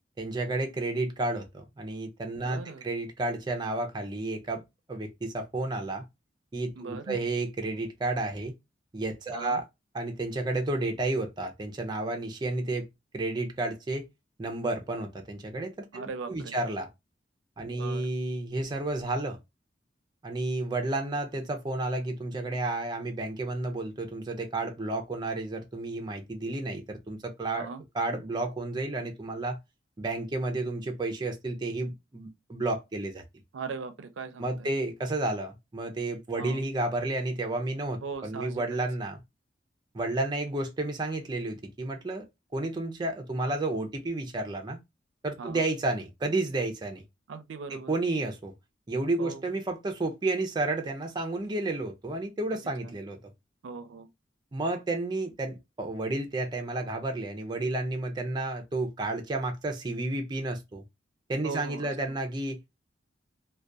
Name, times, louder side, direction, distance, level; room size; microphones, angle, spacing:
voice 1, 0.2-4.6 4.9-6.0 6.5-8.5 8.9-9.6 9.9-12.9 13.1-14.1 14.4-16.9 17.6-19.4 20.2-27.7 27.9-29.6 30.0-33.2 34.4-39.2 39.9-42.3 42.5-44.8 45.2-47.0 47.7-48.5 48.9-53.3 54.5-60.8 61.3-62.7, right 2 dB, 25° right, 0.4 m, -31 dB
voice 2, 2.4-2.8 6.8-7.2 9.3-9.6 15.9-16.6 17.6-18.1 27.6-27.8 33.5-34.7 36.3-36.6 38.0-38.8 45.4-45.7 47.3-47.9 49.2-49.4 52.5-53.0 53.6-54.1 61.4-61.9, right 5 dB, 90° right, 0.4 m, -39 dB
2.3 x 2.2 x 2.5 m
head